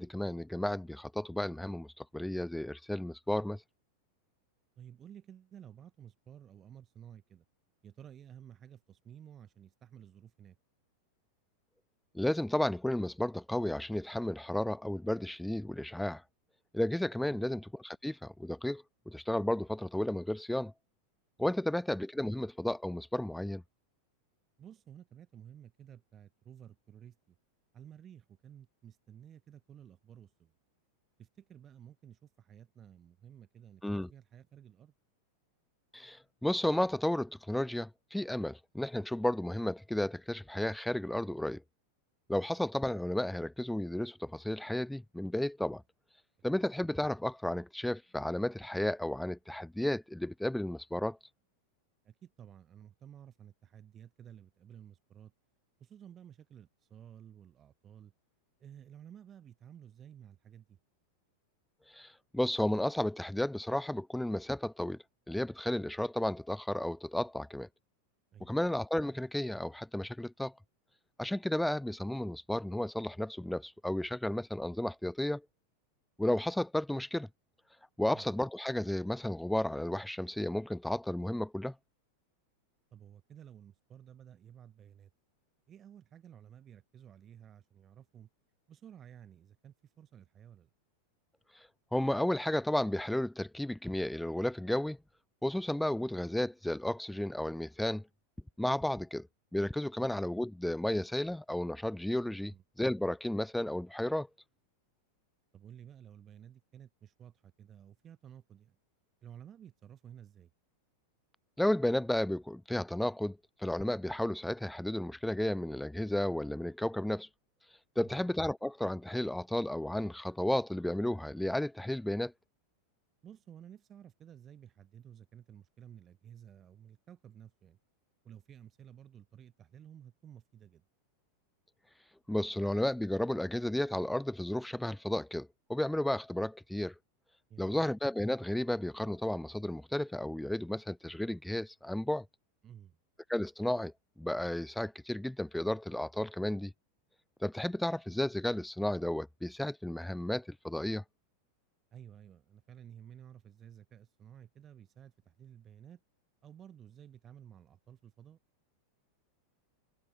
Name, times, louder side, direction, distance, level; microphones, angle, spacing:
voice 1, 0.0-3.6 12.1-16.2 16.7-20.7 21.4-23.6 33.8-34.1 35.9-41.6 42.3-45.8 46.4-51.2 61.9-65.0 65.3-67.7 68.4-70.5 71.2-75.4 76.2-77.3 78.0-81.7 91.9-95.0 95.4-98.1 98.6-99.3 99.5-104.3 111.6-117.3 118.0-122.3 132.3-136.9 137.6-142.3 143.3-146.7 147.4-151.0, left 1 dB, 5° left, 0.6 m, -33 dB
voice 2, 4.8-7.4 7.8-10.6 17.2-17.4 21.4-21.5 24.6-27.4 27.7-30.5 31.2-34.9 52.0-55.3 55.8-58.1 58.6-60.8 68.3-68.6 78.0-78.3 82.9-85.1 85.7-88.3 88.7-90.7 100.0-100.1 102.5-102.6 105.5-108.8 109.2-110.5 117.9-118.2 123.2-127.8 128.2-130.8 137.5-137.9 142.6-143.0 151.9-156.0 156.4-158.4, right 9 dB, 25° right, 6.2 m, -53 dB
figure-of-eight pair, 90°, 0 cm